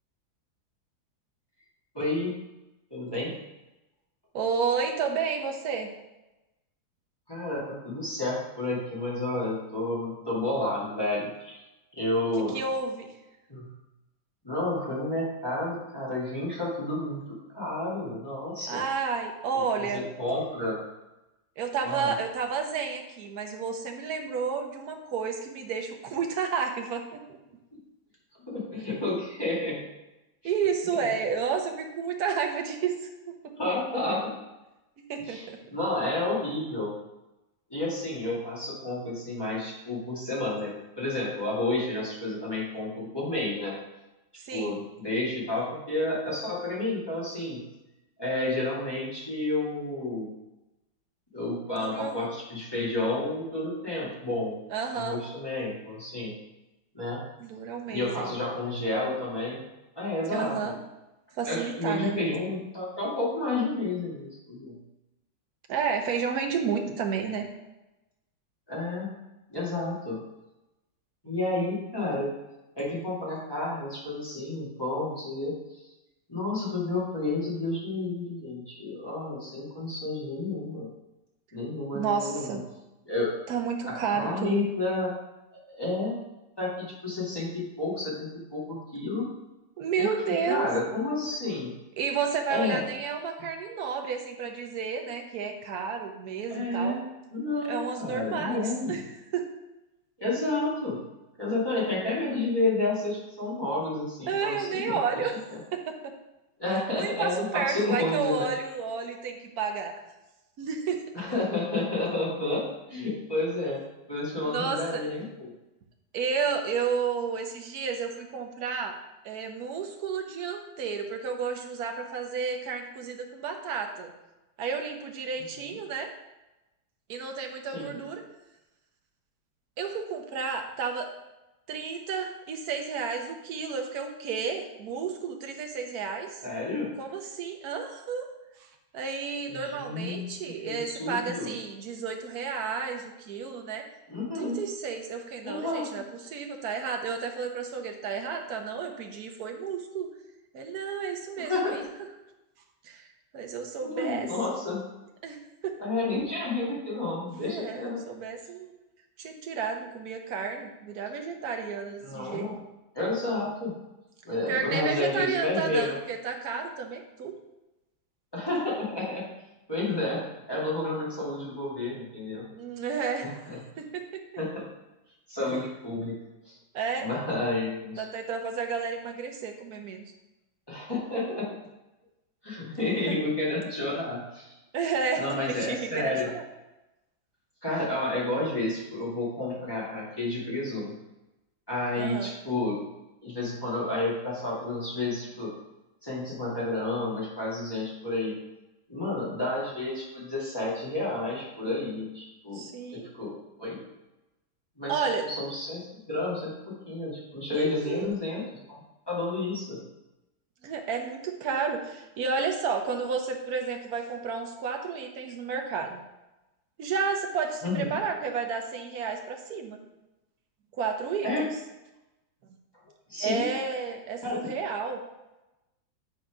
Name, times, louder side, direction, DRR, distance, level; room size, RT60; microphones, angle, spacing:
voice 1, 1.9-2.3 2.9-3.3 7.3-11.6 12.0-12.6 13.5-13.7 14.4-18.8 19.9-20.8 21.8-22.1 28.5-29.8 33.6-34.3 35.2-36.9 37.7-40.7 41.0-43.7 44.5-47.6 48.2-50.3 51.3-54.6 54.9-56.3 56.9-57.2 57.9-59.6 60.0-60.5 61.5-64.8 68.7-69.1 69.5-70.2 71.2-72.3 72.7-75.5 76.3-80.9 81.5-82.6 83.1-83.3 83.8-85.1 85.7-86.2 86.6-89.3 90.0-90.1 90.5-91.7 92.5-92.8 96.5-97.0 97.3-99.0 100.2-101.0 101.4-105.6 106.6-108.5 111.1-112.6 112.9-113.8 114.1-115.5 127.7-128.0 136.4-136.9 139.5-140.3 140.6-141.5 144.1-144.6 145.4-146.0 151.4-151.8 153.8-154.8 155.8-158.0 162.0-162.6 162.9-163.7 164.2-166.0 168.3-169.2 169.7-172.5 173.2-173.6 174.4-174.6 175.3-176.1 176.5-176.6 177.0-178.0 180.7-181.5 182.4-184.5 185.2-186.3 187.6-190.9 191.7-192.8 193.2-195.5 196.0-198.3 198.9-202.6 202.9-203.3 203.6-203.8 204.8-206.5 206.9-209.8 217.6-218.0 221.2-221.5 223.1-223.5 224.2-224.4, left 2 dB, 10° left, -7 dB, 2.2 m, -30 dB
voice 2, 4.3-5.9 12.3-13.1 18.7-20.0 21.6-27.4 30.4-33.5 35.0-35.6 44.4-44.8 51.7-52.3 54.0-54.1 54.7-55.2 57.4-58.4 60.3-60.8 61.3-62.2 65.7-67.5 81.9-82.6 83.5-84.7 89.8-90.7 92.0-97.0 97.7-99.0 99.3-99.5 104.3-105.4 105.7-106.1 106.9-109.9 110.6-111.0 114.4-115.0 116.1-119.0 119.2-124.1 124.6-126.1 127.1-128.2 129.8-131.1 131.7-136.4 137.0-138.3 138.6-143.9 144.3-150.1 150.5-151.8 152.8-153.1 153.3-154.3 155.2-155.7 157.3-158.7 159.2-162.5 164.5-167.3 172.6-173.3 173.8-174.2 176.7-177.1 178.0-180.1 183.1-183.2 184.7-186.4 191.9-192.3 202.5-203.1 204.9-205.3 207.5-208.1 210.6-216.0 216.8-219.8 220.7-221.5 223.2-225.0, right 6 dB, 55° right, 3 dB, 1.2 m, -31 dB
8.1 x 4.2 x 4.9 m, 0.99 s
omnidirectional pair, 2.2 m